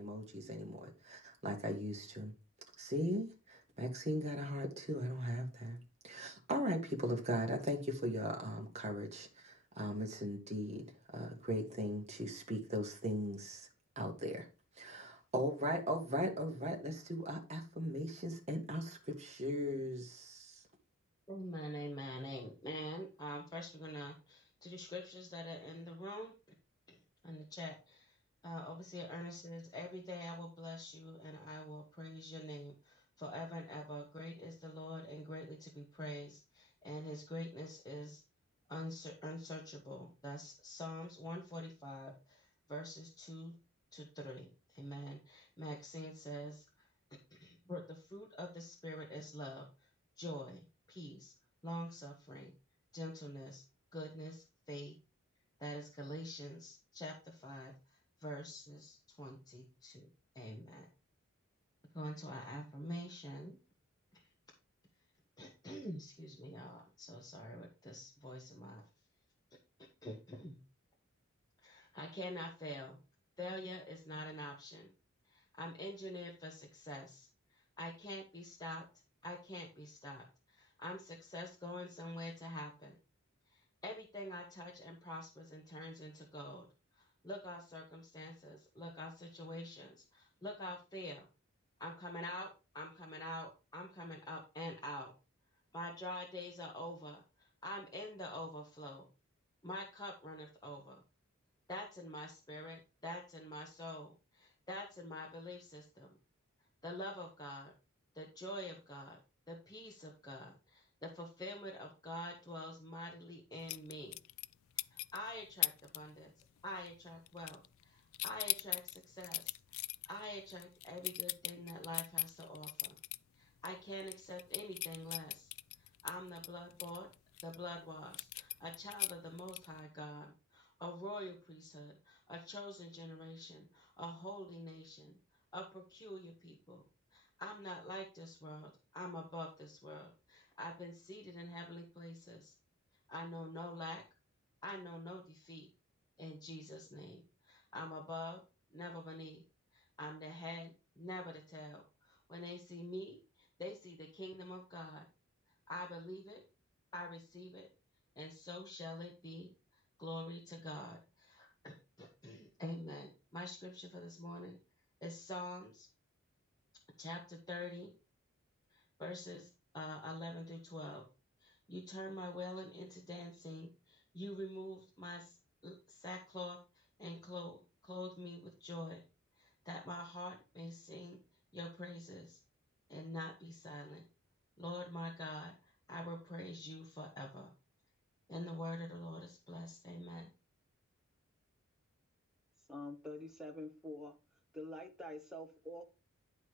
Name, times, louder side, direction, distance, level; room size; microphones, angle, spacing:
voice 1, 0.0-2.3 2.8-5.8 6.0-10.8 11.1-13.7 14.0-14.5 14.8-20.6, equal, 30° right, 1.5 m, -38 dB
voice 2, 21.3-26.3 26.9-28.2 28.4-38.2 38.7-43.6 43.9-46.9 47.3-49.9 50.2-51.3 51.6-52.5 52.9-53.6 53.9-55.0 55.6-60.1 60.3-60.9 61.9-63.6 64.1-64.2 65.4-68.8 70.0-70.6 71.6-73.0 73.4-74.9 75.3-78.8 79.2-83.0 83.5-86.7 86.9-91.3 91.8-95.1 95.7-99.1 99.6-101.0 101.7-106.2 106.8-107.7 108.1-109.2 109.5-114.2 114.9-116.3 116.6-119.6 120.0-123.0 123.3-125.5 125.8-127.1 127.4-135.2 135.5-136.9 137.1-142.5 143.1-144.0 144.6-145.7 146.2-148.4 148.7-149.4 149.7-155.0 155.7-156.4 156.9-157.7 158.2-164.6 165.0-165.9 167.0-167.9 168.7-169.5 169.7-171.0 171.4-175.4 175.6-179.0 179.4-181.2 181.5-182.4 182.9-184.1 184.6-187.5 188.3-190.3, left 1 dB, 20° left, 1.3 m, -47 dB
Belt Buckle, 113.7-114.5 114.8-115.2 115.6-116.0 116.3-116.6 116.9-117.9 118.1-123.2 123.6-123.7 124.0-127.6 128.1-129.8, left 19 dB, 70° left, 0.3 m, -39 dB
voice 3, 192.7-194.2 194.5-195.8, left 1 dB, 5° right, 1.3 m, -47 dB
10.5 x 4.2 x 4.8 m
head